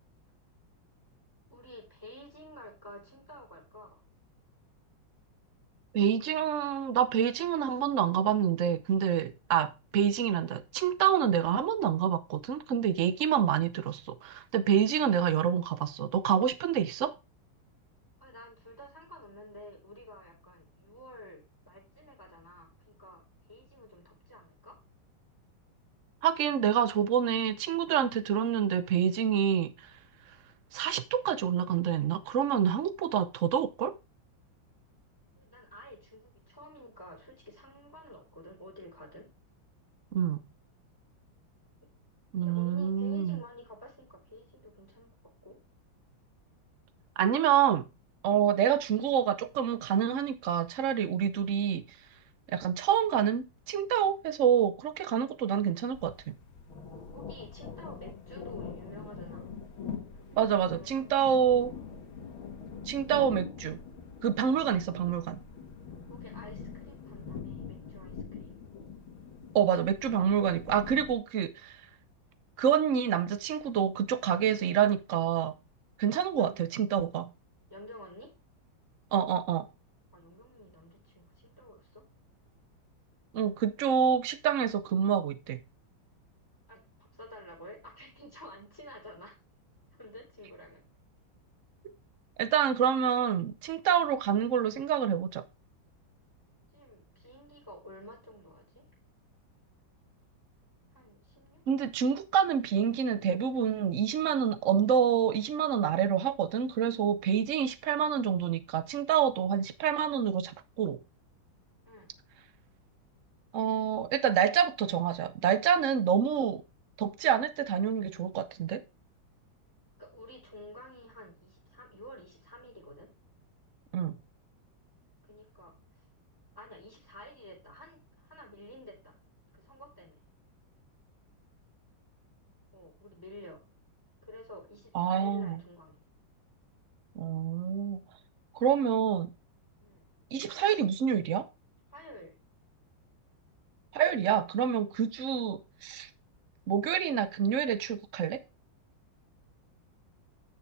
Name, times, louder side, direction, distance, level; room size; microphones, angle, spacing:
voice 1, 1.4-4.0 18.2-24.8 35.4-39.3 41.8-41.9 42.4-45.1 45.4-45.6 57.1-59.5 60.1-61.0 66.0-68.6 76.1-76.6 77.7-78.3 80.1-82.0 86.7-89.4 89.9-90.8 96.7-98.9 100.9-101.6 111.8-112.1 120.0-123.1 125.2-126.0 126.5-129.2 129.5-130.2 132.7-133.6 134.2-136.0 139.8-140.0 141.9-142.3, equal, 10° left, 4.4 m, -50 dB
voice 2, 5.9-17.1 26.2-29.7 30.7-33.9 40.1-40.4 42.3-43.4 47.2-47.8 48.2-51.8 52.5-56.3 60.3-61.7 62.9-63.8 64.2-65.4 69.5-71.7 72.6-75.6 76.0-77.3 79.1-79.7 83.3-85.6 92.4-95.4 101.7-111.0 113.5-116.6 117.0-118.8 123.9-124.2 134.9-135.6 137.1-138.0 138.5-139.3 140.3-141.5 143.9-146.1 146.7-148.4, right 8 dB, 55° right, 0.9 m, -27 dB
sound 1, 55.9-71.1, left 6 dB, 85° left, 2.3 m, -44 dB
10.0 x 6.7 x 3.4 m
omnidirectional pair, 2.2 m